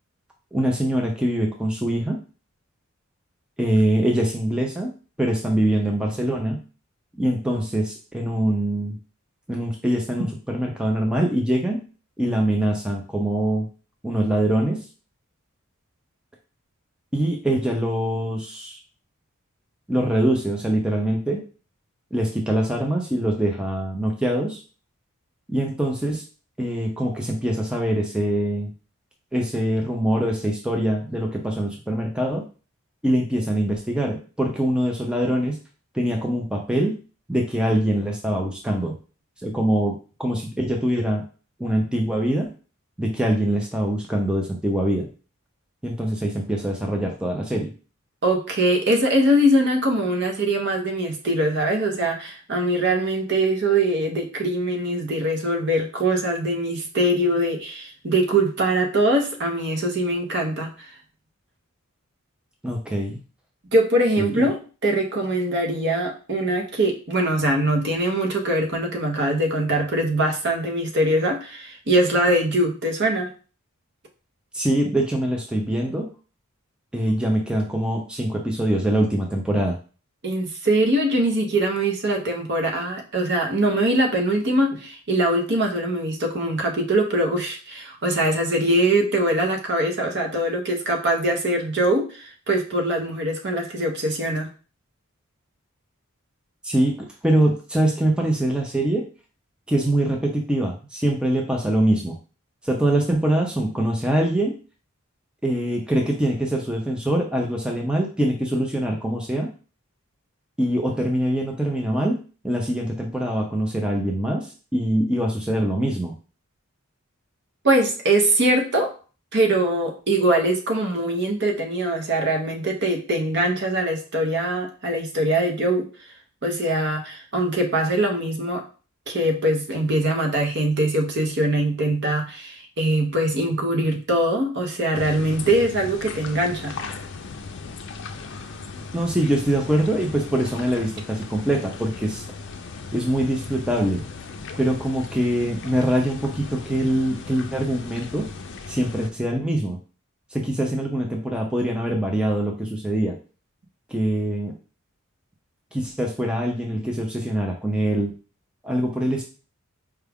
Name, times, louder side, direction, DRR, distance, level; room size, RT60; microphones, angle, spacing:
voice 1, 0.5-2.2 3.6-4.9 5.2-6.6 7.2-9.0 9.5-11.8 12.2-13.7 14.0-14.8 17.1-18.8 19.9-21.4 22.1-24.6 25.5-26.2 26.6-28.7 29.3-32.4 33.0-35.6 35.9-37.0 37.3-39.0 39.4-39.9 40.2-41.2 41.6-42.5 43.0-45.1 45.8-47.7 62.6-63.2 64.2-64.5 74.5-76.1 76.9-79.8 96.6-99.1 99.7-102.2 102.6-104.6 105.4-109.5 110.6-112.2 112.4-116.2 138.9-142.2 142.9-144.0 144.6-148.3 148.7-149.8 150.3-153.2 153.9-154.6 155.7-158.1 158.6-159.2, right 1 dB, 5° right, 0 dB, 0.4 m, -23 dB
voice 2, 48.2-60.9 63.7-73.3 80.2-94.5 117.6-118.9 119.3-126.1 126.4-128.6 129.1-136.8, right 1 dB, 55° right, 2 dB, 0.9 m, -22 dB
sound 1, 134.9-149.1, left 4 dB, 55° left, 0.4 m, -37 dB
4.5 x 2.3 x 3.5 m, 0.36 s
head